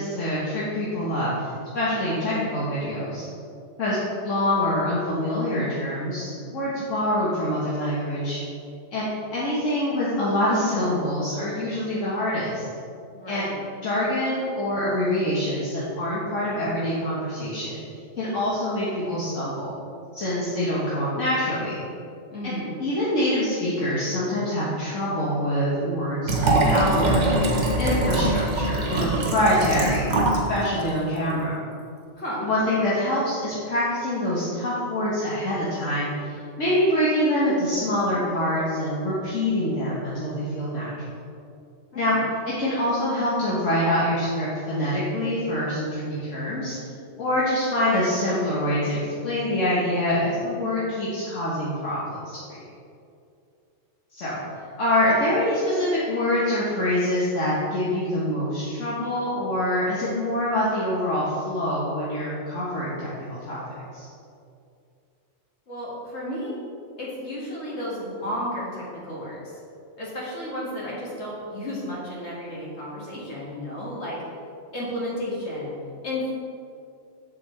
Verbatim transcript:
to trip people up, especially in technical videos, because long or unfamiliar terms, words borrowed from other language, and anything with a lot of syllables are usually the hardest. And Right. jargon or abbreviations that aren't part of everyday conversation can also make people stumble since they don't come up naturally. And Mhm. even native speakers sometimes have trouble with words like algorithm, infrastructure, or proprietary, especially on camera. Huh. One thing that helps is practicing those tough words ahead of time, maybe breaking them into smaller parts and repeating them until they feel natural. Now, Okay. it can also help to write out your script phonetically for some tricky terms, or just find a simpler way to explain the idea if the word keeps causing problems for you. So, are there any specific words or phrases that give you the most trouble, or is it more about the overall flow when you're covering technical topics? Well, for me, it's usually those longer technical words, especially ones that I just don't use much in everyday conversation, you know, like implementation,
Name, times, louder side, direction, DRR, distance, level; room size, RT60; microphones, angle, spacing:
voice 1, 0.0-1.5 1.7-3.3 3.8-8.4 8.9-9.0 9.3-12.7 13.3-13.5 13.8-17.8 18.2-19.8 20.1-21.8 22.4-22.5 22.8-27.5 27.8-31.5 32.4-40.9 41.9-42.2 42.4-46.7 47.2-52.6 54.1-54.4 54.8-64.1, left 1 dB, 80° left, -8 dB, 1.6 m, -25 dB
voice 2, 13.1-13.6 22.3-22.8 32.1-32.4 41.9-42.2 65.7-66.5 67.0-69.5 70.0-74.2 74.7-75.8 76.0-76.3, left 1 dB, 60° left, -6 dB, 2.1 m, -32 dB
Liquid, 26.2-30.5 30.8-30.9, right 2 dB, 70° right, 1.3 m, -23 dB
7.5 x 6.5 x 3.2 m, 2.5 s
omnidirectional pair, 1.3 m